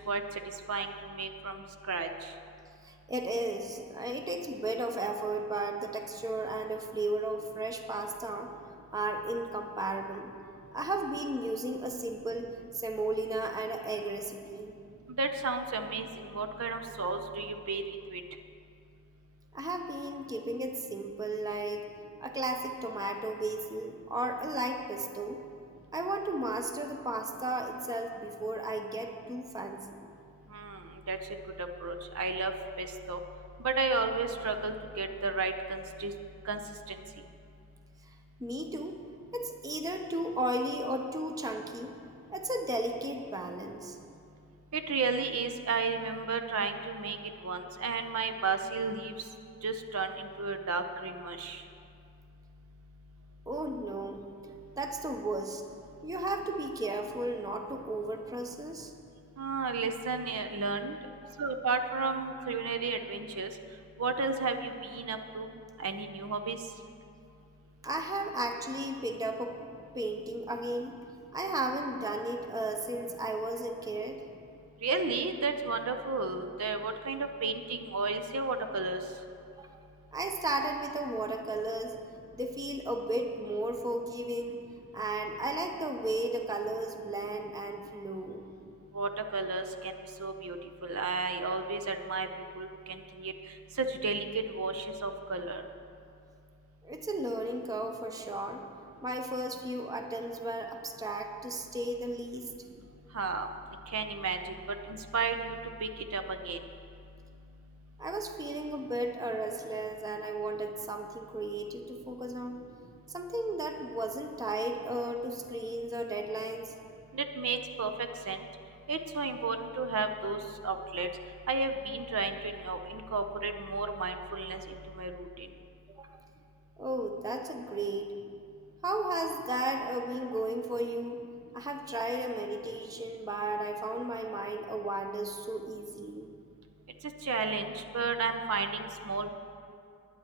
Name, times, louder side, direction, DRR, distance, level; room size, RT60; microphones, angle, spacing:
voice 1, 0.7-1.6 1.9-2.1 15.2-18.2 30.5-30.8 31.1-31.2 31.6-32.5 32.8-33.2 33.6-36.1 36.5-36.6 36.9-37.0 44.7-47.2 47.4-49.1 49.6-51.6 59.4-61.0 61.4-63.5 64.0-65.5 65.8-66.6 74.8-79.0 88.9-90.6 90.8-92.3 92.6-93.3 93.8-95.6 103.1-103.5 103.9-104.4 104.9-105.6 105.8-106.6 117.1-117.9 118.3-118.4 118.9-121.1 121.5-125.3 137.2-139.3, right 4 dB, 75° right, 7 dB, 0.7 m, -33 dB
voice 2, 2.8-8.5 8.9-10.3 10.7-14.7 19.5-21.9 22.2-25.4 25.9-29.8 38.4-39.0 39.3-41.9 42.3-44.0 53.5-54.3 54.8-55.6 56.0-58.9 61.2-61.3 67.8-69.6 69.9-70.9 71.3-74.2 79.6-79.7 80.1-81.9 82.3-84.6 84.9-88.4 96.8-98.6 99.0-102.5 108.0-112.6 113.1-116.7 125.9-126.1 126.8-128.1 128.8-131.2 131.5-136.3, right 1 dB, 15° right, 4 dB, 0.6 m, -34 dB
19.0 x 10.0 x 3.0 m, 2.4 s
head